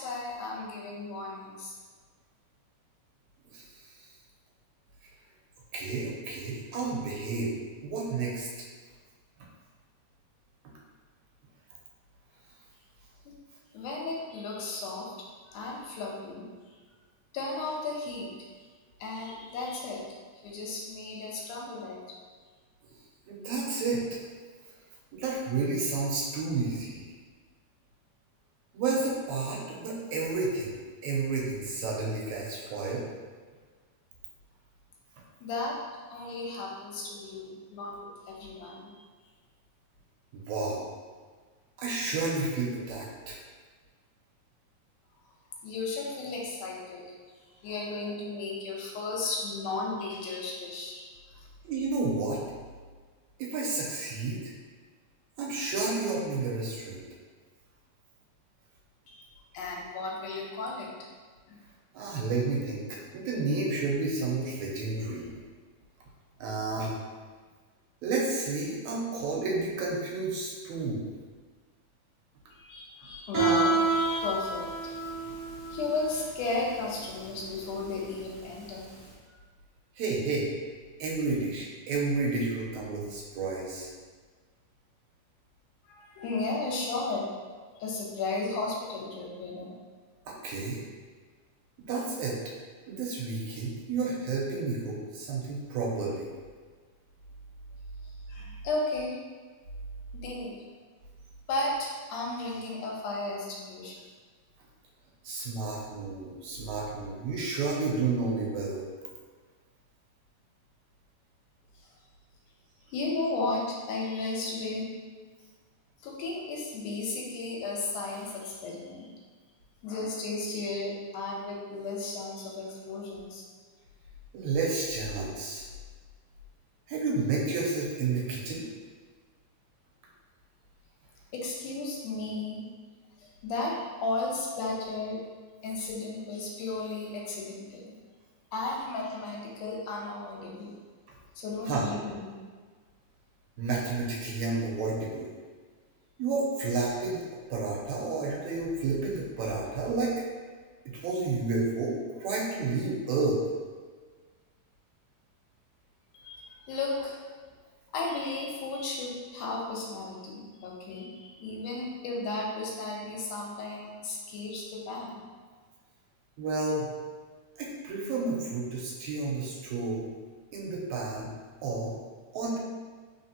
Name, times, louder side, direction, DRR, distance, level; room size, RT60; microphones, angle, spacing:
voice 1, 0.0-1.8 13.7-15.1 15.5-16.5 17.3-18.3 19.0-20.0 20.4-22.0 35.4-35.8 36.1-37.9 38.3-39.0 45.6-47.0 47.6-51.5 59.1-59.3 59.5-60.9 61.5-61.6 72.6-75.0 75.7-78.9 85.9-87.3 87.8-89.8 98.3-99.2 100.1-100.6 101.5-104.0 112.9-114.9 116.0-119.1 119.8-123.4 131.3-132.6 133.2-135.2 135.6-138.0 138.5-140.7 141.4-142.4 156.1-157.2 157.9-165.2, left 3 dB, 85° left, -2 dB, 2.3 m, -34 dB
voice 2, 5.7-8.5 23.3-24.0 25.1-27.0 28.7-30.7 31.0-33.1 40.3-40.9 41.8-43.4 51.6-52.4 53.4-54.5 55.4-57.0 61.9-65.3 66.4-67.0 68.0-71.1 80.0-80.5 81.0-83.9 90.3-90.8 91.8-92.4 92.9-96.3 105.2-108.8 124.3-125.6 126.9-128.7 141.7-141.9 143.6-145.3 146.2-147.2 147.5-150.1 150.9-153.4 166.4-166.9 167.6-170.0 170.5-171.3 171.6-172.0 172.3-172.6, right 3 dB, 80° right, -3 dB, 2.0 m, -31 dB
Guitar, 73.3-79.0, right 3 dB, 55° right, 0.8 m, -30 dB
4.2 x 3.7 x 2.7 m, 1.5 s
omnidirectional pair, 3.5 m